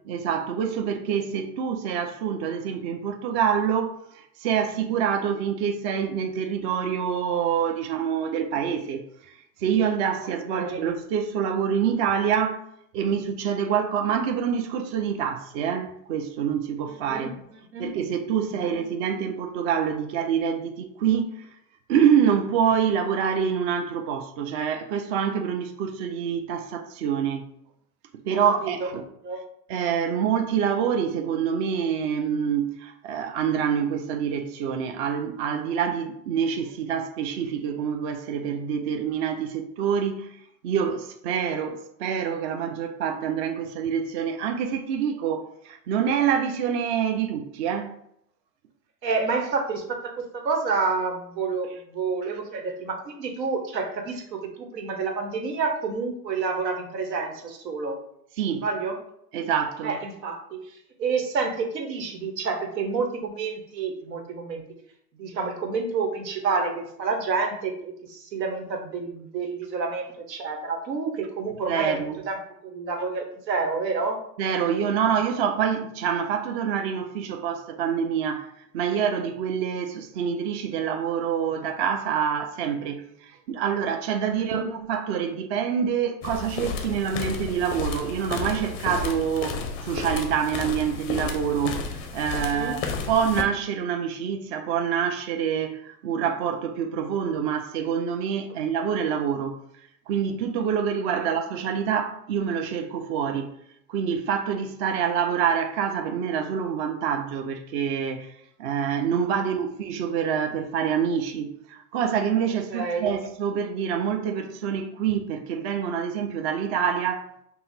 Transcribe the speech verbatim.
Esatto, questo perché se tu sei assunto ad esempio in Portogallo, sei assicurato finché sei nel territorio, diciamo, del paese. Se io andassi a svolgere lo stesso lavoro in Italia e mi succede qualcosa, ma anche per un discorso di tasse, eh, questo non si può fare, perché se tu sei residente in Portogallo e dichiari i redditi qui, non puoi lavorare in un altro posto, cioè questo anche per un discorso di tassazione. Però ecco, eh, molti lavori secondo me mh, eh, andranno in questa direzione, al, al di là di necessità specifiche come può essere per determinati settori. Io spero, spero che la maggior parte andrà in questa direzione, anche se ti dico, non è la visione di tutti, eh. Eh, ma infatti rispetto a questa cosa volevo, volevo chiederti, ma quindi tu, cioè capisco che tu prima della pandemia comunque lavoravi in presenza solo, Sì, sbaglio? esatto. Eh, infatti. E senti, che dici di, cioè, perché molti commenti, molti commenti, diciamo, il commento principale che fa la gente è che si lamenta del- dell'isolamento, eccetera. Tu che comunque ormai hai avuto Zero. tempo di lavoro zero, vero? Zero, io no, no, io so, poi ci hanno fatto tornare in ufficio post pandemia, ma io ero di quelle sostenitrici del lavoro da casa sempre. Allora, c'è da dire un fattore, dipende cosa cerchi nell'ambiente di lavoro. Io non ho mai cercato socialità nell'ambiente di lavoro. Eh, può nascere un'amicizia, può nascere un rapporto più profondo, ma secondo me eh, il lavoro è il lavoro. Quindi tutto quello che riguarda la socialità io me lo cerco fuori. Quindi il fatto di stare a lavorare a casa per me era solo un vantaggio perché eh, non vado in ufficio per, per fare amici. Cosa che invece è Ok. successo per dire a molte persone qui, perché vengono ad esempio dall'Italia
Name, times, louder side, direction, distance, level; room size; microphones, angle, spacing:
voice 1, 0.1-12.7 12.9-17.4 17.8-21.5 21.9-27.5 28.3-29.0 29.7-40.4 40.6-48.0 52.2-52.3 58.4-58.7 59.3-59.9 71.7-72.2 74.4-99.6 100.1-103.5 103.9-108.3 108.6-117.3, right 7 dB, 45° right, 0.5 m, -26 dB
voice 2, 10.5-10.9 17.1-17.3 17.7-17.9 18.4-18.8 28.3-28.9 29.2-29.4 49.0-58.0 58.6-59.0 59.8-60.6 61.0-64.6 65.2-72.0 72.3-72.4 72.6-74.2 74.5-74.6 84.2-84.7 92.5-92.8 101.1-101.3 109.3-109.5 112.7-113.1, right 4 dB, 90° right, 1.2 m, -29 dB
sound 1, 86.2-93.4, left 4 dB, 25° left, 0.4 m, -32 dB
5.5 x 2.0 x 4.1 m
hypercardioid pair, 120°, 48 cm